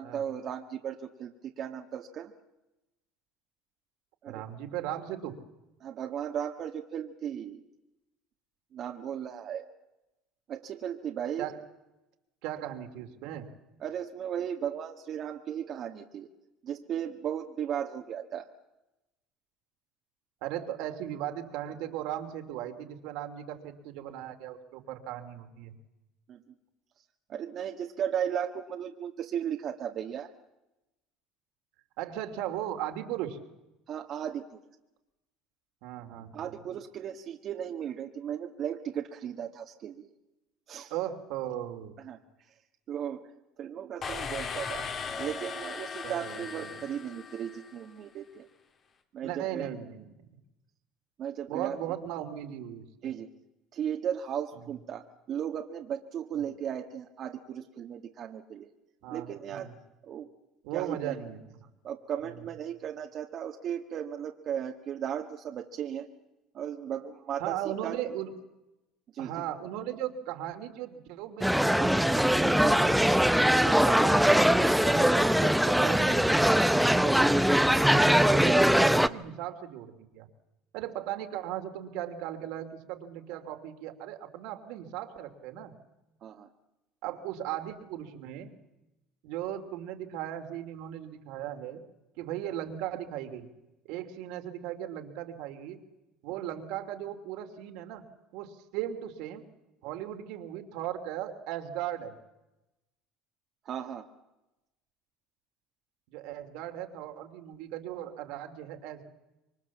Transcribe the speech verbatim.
था वो राम जी पर जो फिल्म थी, क्या नाम था उसका? अरे, राम जी पे राम सेतु। हाँ, भगवान राम पर जो फिल्म थी, नाम भूल रहा है। अच्छी फिल्म थी भाई। क्या क्या कहानी थी उसमें? अरे उसमें वही भगवान श्री राम की ही कहानी थी, जिसपे बहुत विवाद हो गया था। अरे तो ऐसी विवादित कहानी देखो, राम सेतु आई थी जिसमें राम जी का सेतु जो बनाया गया उसके ऊपर कहानी होती है। हम्म। अरे नहीं, जिसका डायलॉग को मनोज मुंतशिर लिखा था भैया। अच्छा अच्छा, वो आदि पुरुष। हाँ, आदि पुरुष। हाँ हाँ हाँ। आदि पुरुष के लिए सीटें नहीं मिल रही थी, मैंने ब्लैक टिकट खरीदा था उसके लिए। ओहो। हाँ, तो फिल्मों का सीन बोलता था, लेकिन उस हिसाब से वह खरी नहीं उतरी जितनी उम्मीदें थी। मैं जब नहीं गया नहीं नहीं नहीं। मैं जब गया बहुत थी। बहुत नाउम्मीदी हुई जी उससे। जी। थिएटर हाउसफुल हम्म, था। लोग अपने बच्चों को हम्म, लेके आए थे आदि पुरुष फिल्में दिखाने के लिए। हाँ लेकिन यार, हाँ। वो क्या वो ही मजा कहें। नहीं आया। अब कमेंट मैं हम्म, नहीं करना चाहता, उसके एक, मतलब क- किरदार तो सब अच्छे ही हैं। और भगव- माता हाँ सीता। उन्होंने उन, जी जी। हाँ उन्होंने जो कहानी जो जो मेरे को लगता है कि जो कहानी उन्होंने बताई है वो वो बहुत के हिसाब से जोड़ दी गया। अरे पता नहीं कहाँ से तुम क्या निकाल के लाए, किसका तुमने क्या कॉपी किया, अरे अपना अपने हिसाब से रखते हैं ना। हाँ हाँ। अब उस आदि पुरुष में जो तुमने दिखाया सीन, इन्होंने जो दिखाया है कि भाई ये लंका दिखाई गई, एक सीन ऐसे दिखाया गया लंका दिखाई गई। वो लंका का जो वो पूरा सीन है ना, वो सेम टू सेम हॉलीवुड की मूवी थॉर का एसगार्ड है। हाँ हाँ। जो एसगार्ड है थॉर की मूवी का जो राज्य है,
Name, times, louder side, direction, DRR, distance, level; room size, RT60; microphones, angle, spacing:
voice 1, 0.0-2.3 4.2-4.4 5.8-7.6 8.7-9.7 10.5-11.5 13.8-16.3 16.6-18.5 26.3-26.4 27.3-30.3 33.9-34.6 36.3-40.1 40.7-40.9 42.0-42.2 42.5-42.6 42.9-43.3 43.6-44.9 45.2-48.4 49.1-49.7 51.2-51.8 53.0-53.3 53.7-58.7 59.1-59.7 60.0-60.3 60.7-61.2 61.8-66.1 66.5-68.0 69.1-69.4 86.2-86.5 103.6-104.1, right 9 dB, 50° right, 3 dB, 1.8 m, -36 dB
voice 2, 4.3-5.4 11.4-11.6 12.4-13.5 20.4-25.8 32.0-33.4 35.8-36.5 40.9-42.0 46.0-46.7 49.2-50.4 51.5-53.1 56.3-56.4 59.0-59.7 60.6-61.6 62.3-62.4 67.4-68.3 69.2-73.0 73.7-76.7 77.0-80.3 80.7-85.7 87.0-88.5 89.2-91.8 92.2-93.5 93.8-95.8 96.2-98.0 98.3-99.4 99.8-102.2 106.1-109.1, right 11 dB, 75° right, 6 dB, 2.8 m, -37 dB
sound 1, 44.0-47.8, left 5 dB, 45° left, 3.4 m, -38 dB
sound 2, 71.4-79.1, equal, ahead, 1.0 m, -22 dB
26.5 x 23.5 x 7.3 m, 0.97 s
supercardioid pair, 90°, 0 cm